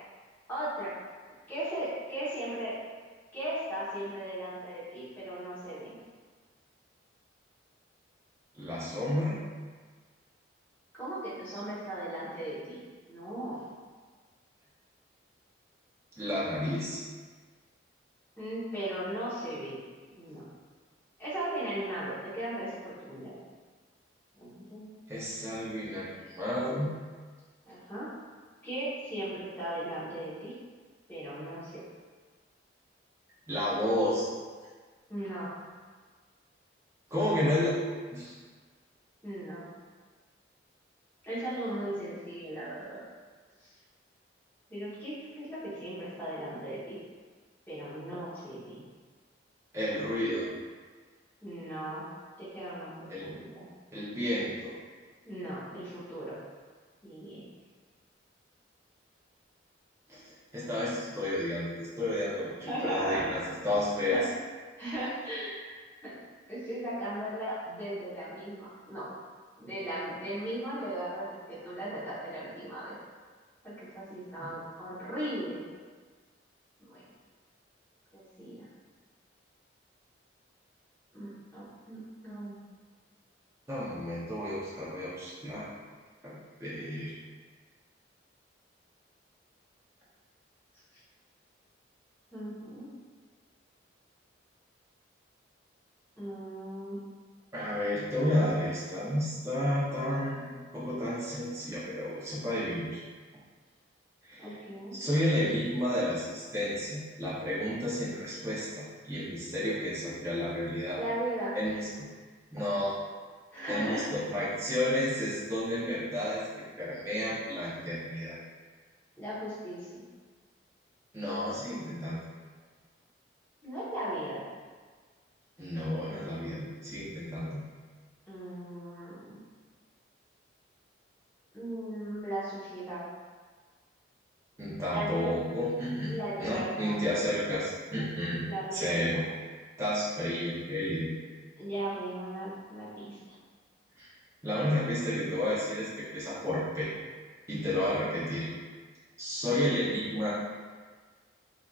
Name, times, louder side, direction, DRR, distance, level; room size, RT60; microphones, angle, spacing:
voice 1, 0.5-0.9 1.5-2.7 3.3-5.9 10.9-12.8 13.1-13.6 18.4-19.8 20.2-20.4 21.2-23.4 24.3-25.0 27.6-28.1 28.6-30.5 31.1-31.8 35.1-35.5 39.2-39.6 41.2-43.0 43.6-43.7 44.7-47.0 47.7-48.8 51.4-52.0 52.4-53.6 55.2-56.4 57.0-57.5 62.6-63.5 64.1-64.2 64.8-66.1 66.5-69.0 69.6-72.9 73.6-75.6 76.8-77.0 78.1-78.7 81.1-82.6 92.3-92.9 96.2-97.0 104.4-105.0 111.0-111.6 113.5-114.1 114.8-114.9 119.2-120.0 123.6-124.4 128.3-129.4 131.5-133.0 134.9-135.4 136.1-137.0 138.5-139.2 141.6-143.4 149.5-149.8, right 1 dB, 10° left, -12 dB, 1.0 m, -37 dB
voice 2, 8.5-9.4 16.2-17.0 25.1-26.9 33.5-34.3 37.1-37.8 38.1-38.3 49.7-50.5 53.1-53.3 53.9-54.7 60.1-64.2 83.7-85.7 86.2-87.1 97.5-103.0 104.2-104.5 104.9-111.0 111.5-112.1 112.5-113.0 113.7-116.4 116.8-118.4 121.1-122.2 125.6-127.6 134.6-136.1 136.4-138.4 138.7-139.2 139.8-141.1 144.0-144.1 144.4-146.9 147.5-148.5 149.2-150.3, left 1 dB, 15° right, -9 dB, 0.6 m, -31 dB
3.3 x 2.5 x 2.3 m, 1.5 s
head